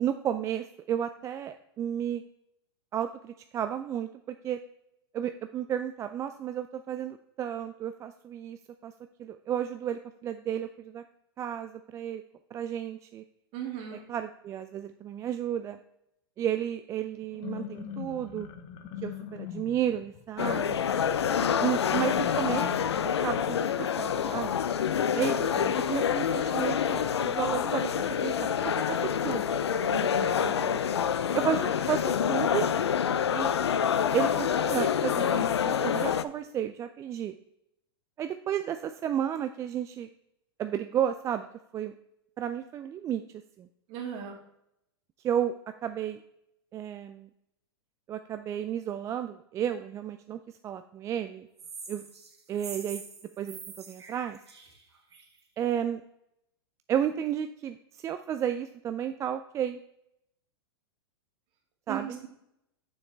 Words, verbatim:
No começo, eu até me autocriticava muito, porque eu me eu me perguntava: "Nossa, mas eu estou fazendo tanto, eu faço isso, eu faço aquilo, eu ajudo ele com a filha dele, eu cuido da casa pra ele pra gente". É Uhum. claro que às vezes ele também me ajuda, e ele ele mantém tudo, que eu super admiro, ele sabe. Hum, mas no começo eu ficava com muita frustração: "Nossa, aí eu comecei a me sentir muito o valor da perfeição, porque eu faço tudo. Eu faço faço tudo e ele continua fazendo mais, então já conversei, já pedi. Aí depois dessa semana que a gente, eh, brigou, sabe, que foi pra mim foi o limite, assim, Aham. que eu acabei, eh, eu acabei me isolando, eu realmente não quis falar com ele, eu eh, e aí depois ele tentou vir atrás, eh, eu entendi que se eu fazer isso também tá ok, sabe. Uhum.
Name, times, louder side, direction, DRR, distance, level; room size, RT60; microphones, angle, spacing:
voice 1, 0.0-2.2 2.9-4.1 4.4-4.6 5.1-8.9 9.2-11.0 11.4-12.2 12.5-13.2 14.1-15.8 16.4-18.5 19.0-20.8 21.6-22.7 23.2-24.6 25.1-25.4 25.9-27.9 28.2-29.0 29.2-30.8 31.3-32.7 33.3-33.5 34.1-37.4 38.2-40.1 40.6-41.5 41.7-41.9 42.4-43.2 43.6-43.7 45.2-45.5 45.8-46.2 46.7-47.3 48.1-51.5 51.9-52.0 52.5-53.0 53.4-53.6 53.9-54.4 55.6-56.0 56.9-57.8 58.0-59.8 61.9-62.2, right 9 dB, 20° right, 8 dB, 0.3 m, -32 dB
voice 2, 13.5-14.1 25.3-25.7 43.9-44.4 61.9-62.3, right 9 dB, 45° right, 2 dB, 2.3 m, -37 dB
sound 1, 17.2-25.1, left 9 dB, 45° left, 0.8 m, -42 dB
sound 2, 20.4-36.2, left 8 dB, 90° left, 0.5 m, -27 dB
sound 3, 51.6-55.4, right 5 dB, 90° right, 1.7 m, -45 dB
7.2 x 6.5 x 3.3 m, 0.79 s
hypercardioid pair, 120°, 14 cm